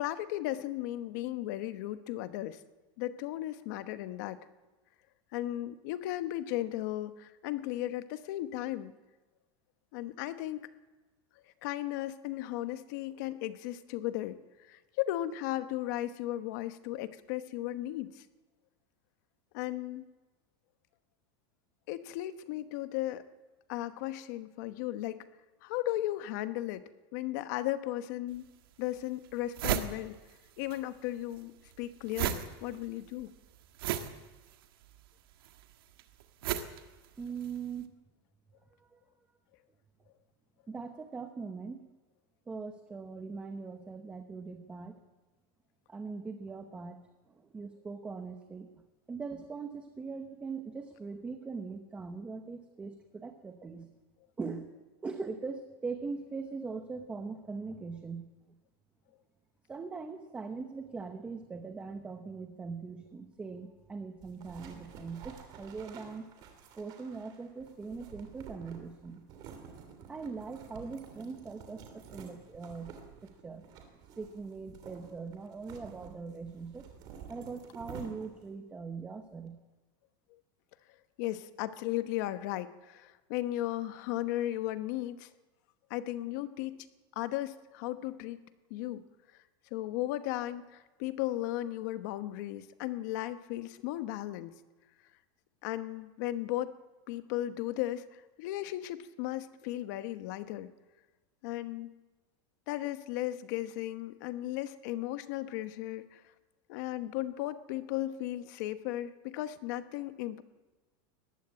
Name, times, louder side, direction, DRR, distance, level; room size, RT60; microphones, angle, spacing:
voice 1, 0.0-2.6 3.0-4.4 5.3-8.9 9.9-10.7 11.6-14.4 14.7-18.2 19.5-20.0 21.9-23.2 23.7-25.2 25.6-26.8 27.1-28.4 28.8-30.2 30.6-33.3 81.2-85.3 85.9-86.9 87.1-88.4 88.7-89.0 89.7-94.5 95.6-96.7 97.1-100.7 101.4-101.9 102.7-106.2 106.7-110.4, left 14 dB, 50° left, 12 dB, 1.1 m, -36 dB
sound 1, 28.3-28.4 28.9-29.0 29.2-30.8 31.1-37.6, right 11 dB, 70° right, 1.7 m, -36 dB
voice 2, 37.2-37.9 38.8-39.0 40.7-41.9 42.5-45.0 45.9-47.0 47.3-48.7 49.1-53.9 54.4-54.7 55.0-58.3 59.7-66.3 66.8-69.3 70.1-73.0 73.2-73.7 74.2-76.9 77.3-79.6, right 4 dB, 10° right, 7 dB, 0.8 m, -41 dB
sound 2, 64.2-78.5, right 7 dB, 35° right, 3.0 m, -51 dB
20.0 x 14.5 x 8.9 m, 1.2 s
supercardioid pair, 180°, 13 cm